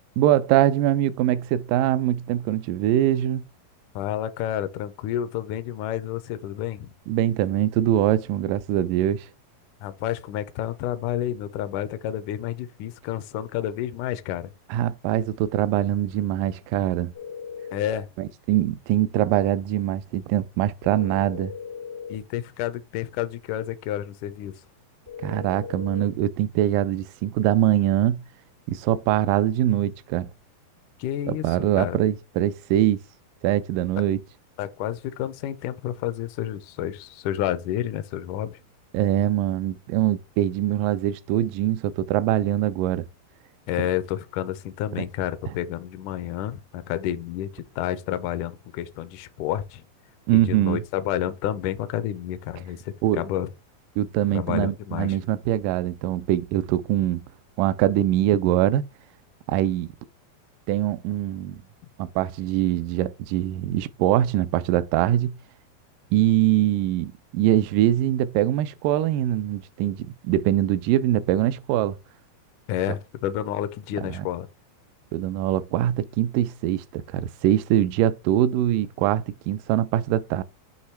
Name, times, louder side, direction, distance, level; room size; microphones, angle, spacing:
voice 1, 0.2-3.4 7.1-9.3 14.7-17.1 18.2-21.5 25.2-28.2 28.7-30.3 31.3-33.0 33.4-34.2 38.9-43.1 50.3-50.8 53.0-53.2 54.0-57.2 57.6-58.8 59.5-59.9 60.7-61.6 62.0-65.4 66.1-72.0 74.1-74.3 75.1-80.4, right 12 dB, 80° right, 2.0 m, -23 dB
voice 2, 4.0-6.9 9.8-14.5 17.7-18.1 22.1-24.6 31.0-32.0 34.6-38.6 43.7-49.8 50.3-53.5 54.3-55.2 72.7-74.5, left 11 dB, 80° left, 1.9 m, -30 dB
US Dialing Tone, 17.1-18.0 20.8-22.2 25.1-26.1, left 6 dB, 45° right, 0.7 m, -37 dB
8.2 x 3.0 x 4.4 m
omnidirectional pair, 4.2 m